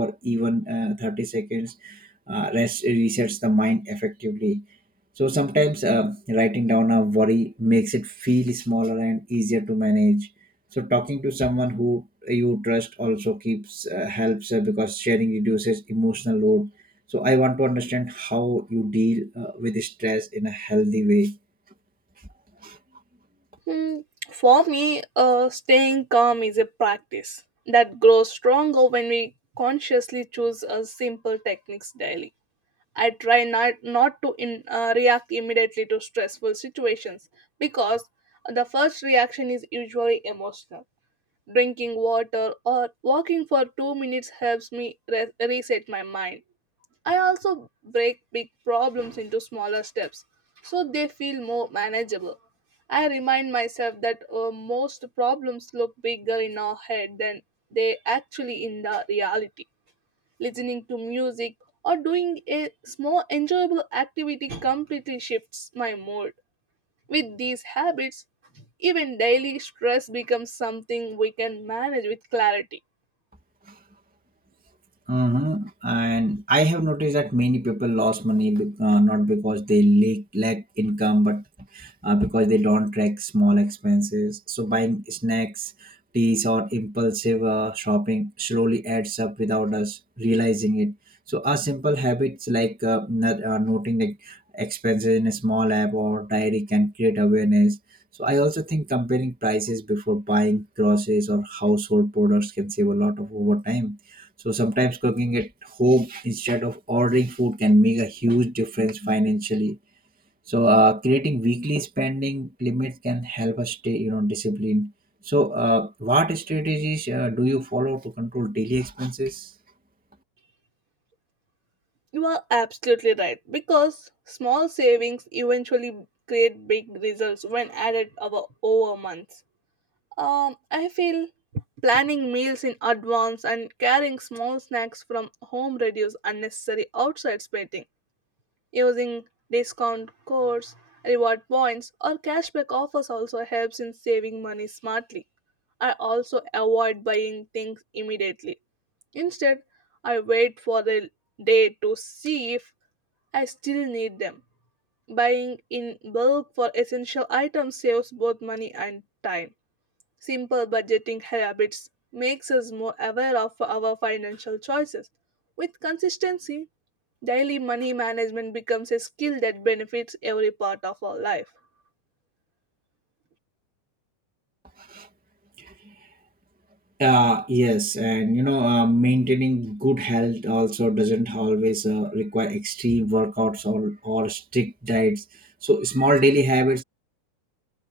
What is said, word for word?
or even uh, thirty seconds uh, rest resets the mind effectively. So sometimes uh, writing down a worry makes it feel smaller and easier to manage. So talking to someone who you trust also keeps uh, helps uh, because sharing reduces emotional load. So I want to understand how you deal uh, with stress in a healthy way. Hmm, for me, uh, staying calm is a practice that grows stronger when we consciously choose a simple techniques daily. I try not, not to in, uh, react immediately to stressful situations because the first reaction is usually emotional. Drinking water or walking for two minutes helps me re- reset my mind. I also break big problems into smaller steps so they feel more manageable. I remind myself that uh, most problems look bigger in our head than they actually in the reality. Listening to music or doing a small enjoyable activity completely shifts my mood. With these habits, even daily stress becomes something we can manage with clarity. Mm-hmm. And I have noticed that many people lost money be- uh, not because they lack, lack income, but uh, because they don't track small expenses. So buying snacks, teas, or impulsive uh, shopping slowly adds up without us realizing it. So our simple habits like uh, not, uh, noting the expenses in a small app or diary can create awareness. So I also think comparing prices before buying groceries or household products can save a lot of overtime. So sometimes cooking at home instead of ordering food can make a huge difference financially. So uh, creating weekly spending limits can help us stay, you know, disciplined. So uh, what strategies uh, do you follow to control daily expenses? You are absolutely right because small savings eventually create big results when added over, over months. Um, I feel planning meals in advance and carrying small snacks from home reduce unnecessary outside spending. Using discount codes, reward points, or cashback offers also helps in saving money smartly. I also avoid buying things immediately. Instead, I wait for the day to see if I still need them. Buying in bulk for essential items saves both money and time. Simple budgeting habits makes us more aware of our financial choices. With consistency, daily money management becomes a skill that benefits every part of our life. Uh, yes, and you know, uh, maintaining good health also doesn't always uh, require extreme workouts or, or strict diets. So small daily habits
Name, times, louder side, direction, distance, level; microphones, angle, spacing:
voice 1, 0.0-4.6 5.2-10.3 10.7-16.7 17.1-21.4 22.6-22.8 75.1-81.4 81.7-90.9 91.3-97.8 98.1-109.8 110.5-114.9 115.2-119.5 174.8-175.1 175.6-175.7 177.0-185.2 185.6-186.8, equal, 5° right, 1.4 m, -23 dB
voice 2, 23.7-24.0 24.3-27.4 27.7-29.3 29.6-32.3 33.0-37.2 37.6-38.0 38.4-40.8 41.5-46.4 47.0-50.2 50.6-52.4 52.9-57.4 57.7-59.5 60.4-61.5 61.8-66.3 67.1-68.2 68.8-72.7 122.1-124.0 124.3-129.2 130.2-131.3 131.8-137.8 138.7-139.2 139.5-140.7 141.0-145.2 145.8-148.5 149.1-149.6 150.0-151.1 151.4-152.6 153.3-154.4 155.1-159.5 160.2-161.8 162.1-165.0 165.6-166.7 167.2-171.4, right 3 dB, 40° right, 6.2 m, -24 dB
omnidirectional pair, 3.7 m